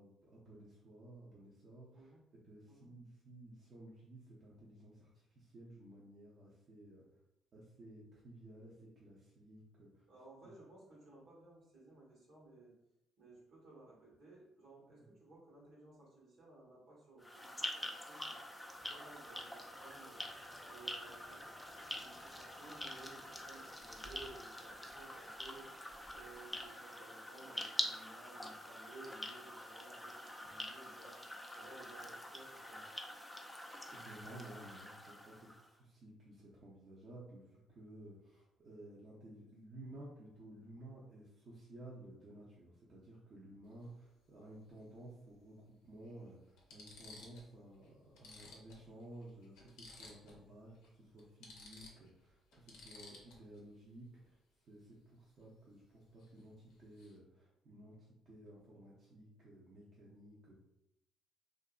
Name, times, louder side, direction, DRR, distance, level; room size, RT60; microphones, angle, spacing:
voice 1, 0.0-7.1 7.5-10.1 10.4-10.5 15.0-15.1 33.9-60.6, right 1 dB, 55° right, -6 dB, 0.7 m, -55 dB
voice 2, 10.1-12.7 13.2-18.5 18.8-20.2 20.6-25.7 26.1-32.9, right 2 dB, 75° right, -5 dB, 1.1 m, -57 dB
sound 1, 17.2-35.7, left 1 dB, 10° left, 0.4 m, -46 dB
sound 2, 18.7-26.7, equal, 20° right, 0.8 m, -63 dB
sound 3, 43.6-43.8 45.3-45.4 46.1-46.2 46.6-47.5 47.8-47.9 48.2-50.5 50.7-50.9 51.2-53.6 56.2-56.4 56.7-57.2, left 3 dB, 85° left, 0.5 m, -56 dB
2.7 x 2.5 x 2.3 m, 0.86 s
supercardioid pair, 65°, 0 cm